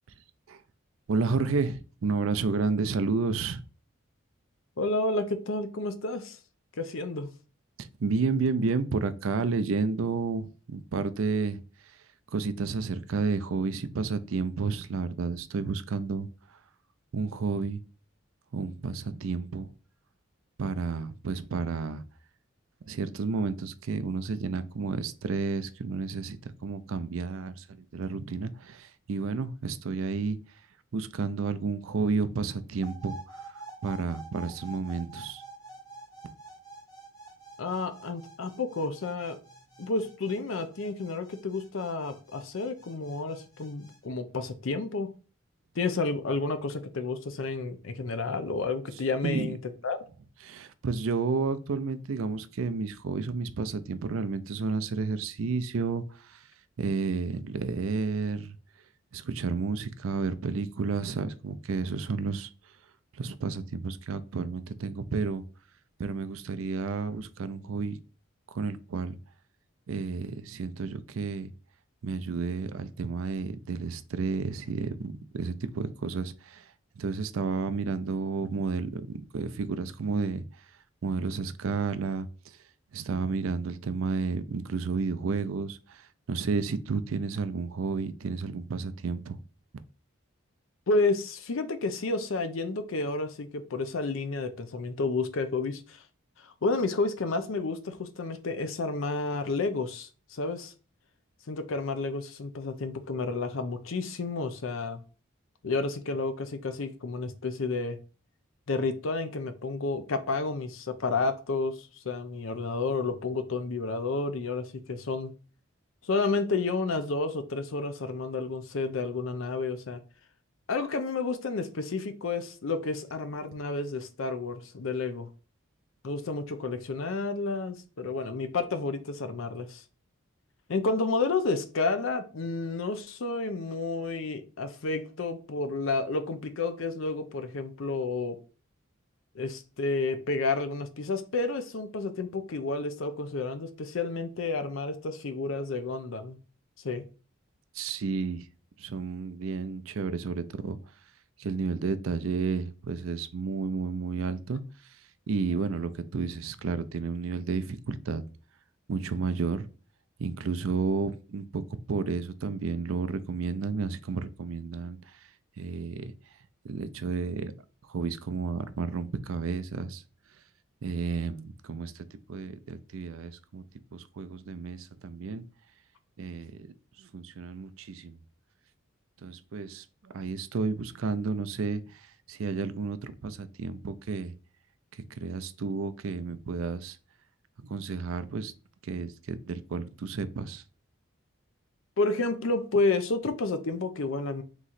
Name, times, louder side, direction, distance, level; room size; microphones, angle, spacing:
voice 1, 1.1-3.6 7.8-11.6 12.3-16.3 17.1-17.8 18.5-19.7 20.6-22.0 22.9-30.4 30.9-33.5 33.8-35.4 49.2-49.5 50.4-56.5 56.8-58.6 59.1-62.5 63.1-65.4 66.0-68.0 68.5-69.2 69.9-71.5 72.0-76.7 77.0-80.4 81.0-82.3 82.9-89.4 147.7-148.5 148.8-150.8 151.4-154.6 155.3-158.2 158.9-159.7 160.2-165.2 165.6-166.1 166.6-167.5 167.9-170.0 170.8-173.6 173.9-175.4 176.2-178.2 179.2-184.3 184.9-187.0 187.6-188.5 188.8-190.6, right 4 dB, 80° right, 0.4 m, -31 dB
voice 2, 4.8-6.4 6.8-7.3 37.6-39.4 39.8-45.1 45.8-49.6 49.8-50.1 90.9-96.0 96.4-100.7 101.5-105.0 105.6-108.0 108.7-115.3 116.0-120.0 120.7-125.3 126.0-129.8 130.7-138.4 139.3-146.4 146.8-147.1 192.0-194.4, left 3 dB, 80° left, 0.6 m, -30 dB
sound 1, 32.8-44.0, right 3 dB, 20° left, 0.7 m, -48 dB
3.7 x 3.0 x 4.1 m
head